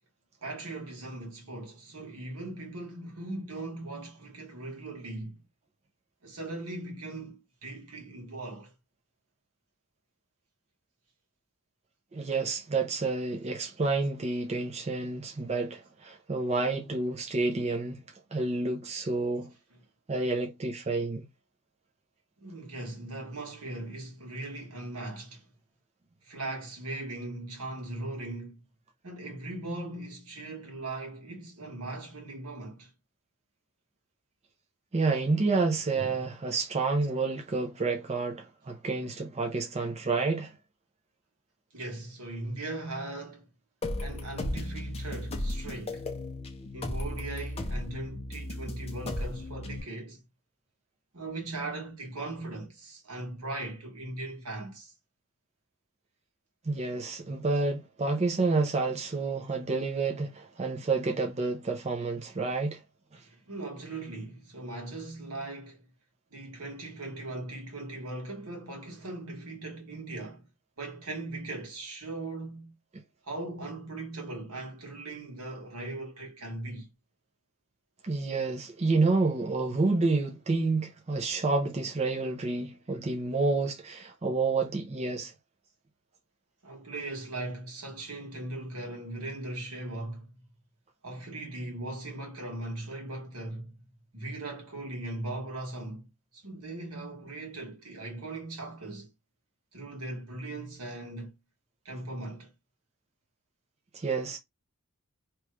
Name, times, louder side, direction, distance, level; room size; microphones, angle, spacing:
voice 1, 0.4-5.4 6.2-8.7 19.7-19.8 22.4-25.5 26.2-28.6 29.0-32.9 41.7-43.5 44.0-46.1 46.7-50.2 51.1-54.9 63.1-65.9 66.3-70.4 70.8-72.7 73.2-76.9 86.6-90.4 91.0-93.8 94.1-99.1 99.7-101.4 101.8-102.5, right 2 dB, 80° right, 1.5 m, -39 dB
voice 2, 12.1-18.0 18.3-19.5 20.1-21.3 34.9-40.5 56.7-62.8 78.0-85.3 103.9-104.4, right 3 dB, 30° right, 0.5 m, -29 dB
sound 1, 43.8-49.8, left 1 dB, 30° left, 0.6 m, -35 dB
3.0 x 2.3 x 3.2 m
head